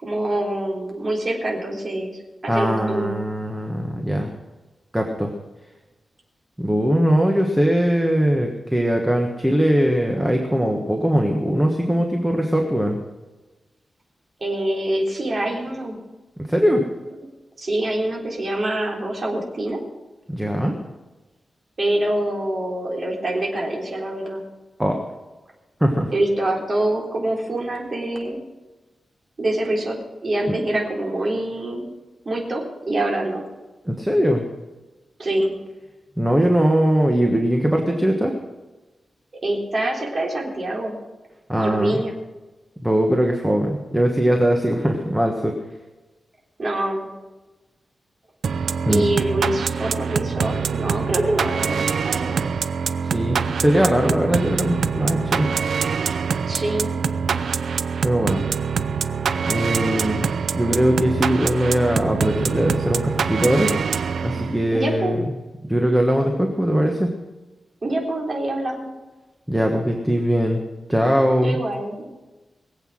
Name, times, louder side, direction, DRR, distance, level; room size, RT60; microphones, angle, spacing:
voice 1, 0.0-3.2 14.4-16.0 17.2-17.3 17.6-19.8 21.8-24.4 26.1-28.4 29.4-31.9 32.3-33.4 35.2-35.6 39.4-41.0 41.5-42.1 46.6-47.1 48.9-52.4 56.5-56.9 64.7-65.2 67.8-68.9 71.4-72.1, right 1 dB, 40° right, -1 dB, 3.6 m, -25 dB
voice 2, 2.5-4.3 4.9-5.3 6.6-13.0 16.5-16.8 20.3-20.8 24.8-25.0 25.8-26.1 33.8-34.4 36.2-38.3 41.5-41.9 42.8-45.5 48.9-49.1 53.1-55.5 58.0-58.4 59.5-60.3 60.5-63.7 64.2-65.3 65.7-67.1 69.5-70.6 70.9-71.6, equal, 5° right, 2 dB, 1.4 m, -20 dB
sound 1, 48.4-64.7, right 6 dB, 85° right, 0.5 m, -24 dB
21.0 x 8.0 x 6.3 m, 1.2 s
wide cardioid pair, 145°, 0 cm